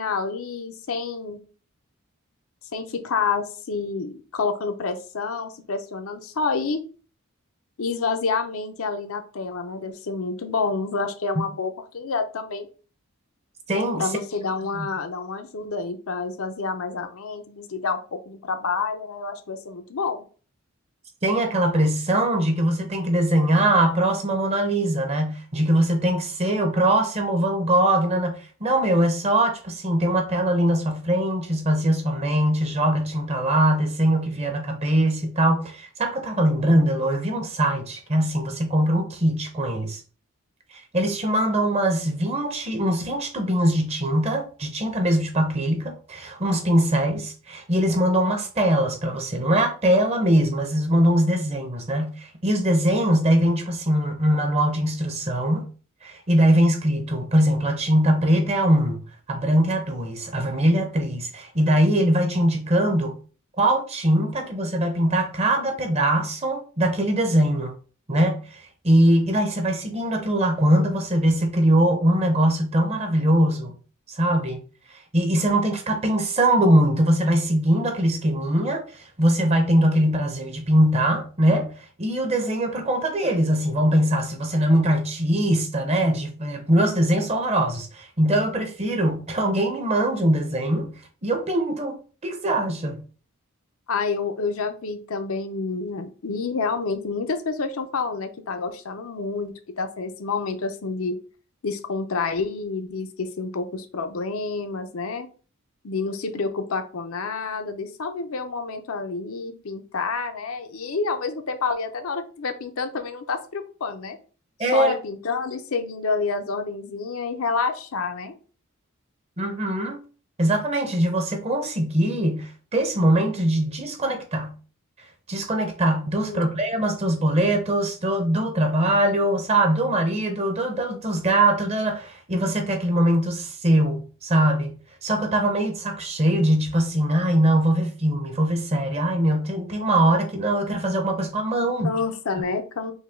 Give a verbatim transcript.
ali sem, sem ficar se colocando pressão, se pressionando, só ir e esvaziar a mente ali na tela, né? Deve ser muito bom. Eu acho que é uma boa oportunidade também Sim, para sim. você dar uma, dar uma ajuda aí para esvaziar mais a mente, desligar um pouco do trabalho, né? Eu acho que vai ser muito bom. Tem aquela pressão de que você tem que desenhar a próxima Mona Lisa, né? De que você tem que ser o próximo Van Gogh. Não, não. Não, meu, é só, tipo assim, tem uma tela ali na sua frente, esvazia sua mente, joga tinta lá, desenha o que vier na cabeça e tal. Sabe o que eu tava lembrando, Elo? Eu vi um site que é assim, você compra um kit com eles. Eles te mandam umas vinte, uns vinte tubinhos de tinta, de tinta mesmo tipo acrílica, uns pincéis, e eles mandam umas telas pra você. Não é a tela mesmo, mas eles mandam uns desenhos, né? E os desenhos, daí vem tipo assim, um, um manual de instrução, e daí vem escrito, por exemplo, a tinta preta é a um, a branca é a dois, a vermelha é a três, e daí ele vai te indicando qual tinta que você vai pintar cada pedaço daquele desenho, né? E, e daí você vai seguindo aquilo lá, quando você vê, você criou um negócio tão maravilhoso, sabe? E, e você não tem que ficar pensando muito, você vai seguindo aquele esqueminha, você vai tendo aquele prazer de pintar, né? E o desenho é por conta deles, assim, vamos pensar, se você não é muito artista, né? De, meus desenhos são horrorosos, então eu prefiro que alguém me mande um desenho e eu pinto. O que que você acha? Ah, eu, eu já vi também, né? E realmente muitas pessoas estão falando, né, que tá gostando muito, que tá sendo esse momento, assim, de descontrair, de esquecer um pouco os problemas, né, de não se preocupar com nada, de só viver o momento ali, pintar, né, e ao mesmo tempo ali, até na hora que estiver pintando, também não tá se preocupando, né, só É. pintando e seguindo ali as ordenzinhas e relaxar, né. Uhum. Exatamente, de você conseguir ter esse momento de desconectar. Desconectar dos problemas, dos boletos, do, do trabalho, sabe? Do marido, do, do- dos gatos, da- e você ter aquele momento seu, sabe? Só que eu tava meio de saco cheio de tipo assim, ai não, vou ver filme, vou ver série, ai meu, tem, tem uma hora que não, eu quero fazer alguma coisa com a mão. Cansa, né, cansa.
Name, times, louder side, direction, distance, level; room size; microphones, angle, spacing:
voice 1, 0.0-1.4 2.7-6.8 7.8-12.7 14.0-20.2 93.9-101.2 101.6-105.3 105.8-114.2 114.6-118.3 126.2-126.5 141.8-142.9, left 4 dB, 75° left, 0.6 m, -28 dB
voice 2, 13.7-14.0 14.7-14.9 21.2-40.0 40.9-55.7 56.0-59.0 59.3-63.2 63.6-67.7 68.1-68.6 68.8-73.7 74.2-74.6 75.1-81.7 82.0-90.9 91.2-92.0 92.2-93.0 114.6-114.9 119.4-120.0 120.4-124.5 125.3-134.7 135.0-141.9, right 1 dB, 30° right, 0.8 m, -22 dB
5.3 x 2.2 x 3.5 m
head